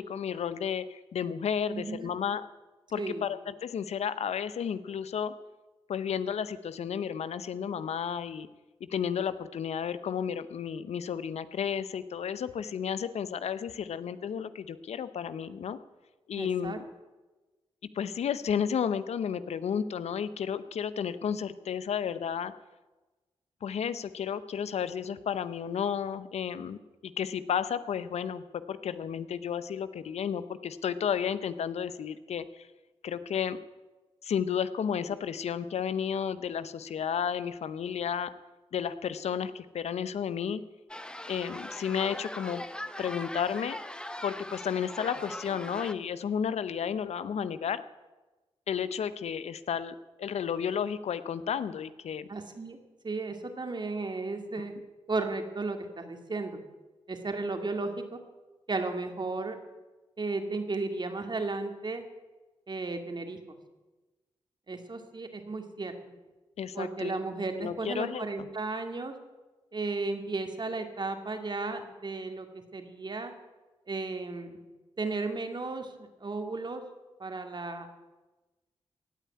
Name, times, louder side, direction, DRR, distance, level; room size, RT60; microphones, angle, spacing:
voice 1, 0.0-2.5 2.9-5.3 5.9-8.5 8.9-15.8 16.3-16.8 17.9-22.5 23.6-32.7 33.0-33.6 34.2-38.3 38.7-40.6 41.3-42.6 43.0-43.8 44.2-47.8 48.7-52.3 66.6-67.2 67.6-68.3, left 8 dB, 75° left, 14 dB, 0.7 m, -32 dB
voice 2, 1.7-2.1 3.0-3.3 16.4-16.8 52.3-52.8 53.0-54.7 55.1-56.6 57.1-58.2 58.7-59.6 60.2-62.0 62.7-63.4 64.7-66.1 66.7-69.1 69.7-73.3 73.9-74.6 75.0-76.8 77.2-77.9, right 3 dB, 40° right, 6 dB, 2.2 m, -34 dB
sound 1, 40.9-45.9, left 1 dB, 10° left, 0.9 m, -41 dB
17.0 x 5.7 x 9.6 m, 1.2 s
cardioid pair, 55°, 11 cm